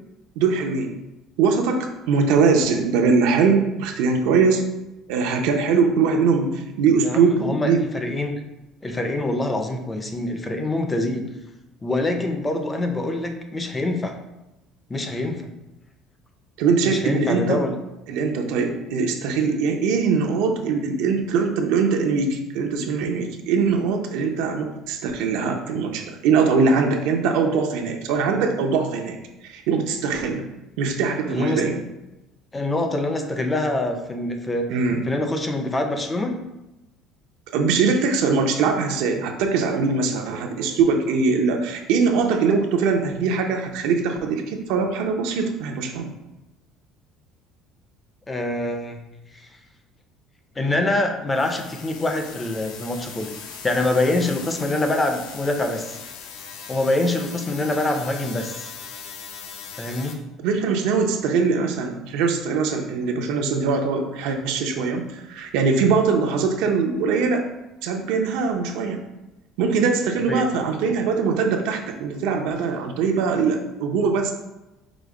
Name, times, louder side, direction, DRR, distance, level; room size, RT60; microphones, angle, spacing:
voice 1, 0.4-0.9 1.4-4.6 5.1-7.8 16.6-17.6 18.1-29.2 29.4-30.5 30.8-31.8 34.7-35.0 37.5-46.1 60.4-67.5 67.8-69.0 69.6-74.3, right 5 dB, 80° right, 3 dB, 0.6 m, -22 dB
voice 2, 7.0-8.4 8.8-11.3 11.8-14.1 14.9-15.5 16.8-17.8 31.3-31.6 32.5-34.7 35.1-36.3 48.3-49.0 50.6-53.3 53.6-56.0 56.7-58.7 59.8-60.2 70.2-70.4, left 2 dB, 15° left, 5 dB, 0.4 m, -25 dB
sound 1, 51.3-60.1, left 6 dB, 80° left, 0.6 m, -39 dB
5.0 x 2.1 x 4.7 m, 0.98 s
cardioid pair, 155°, 0 cm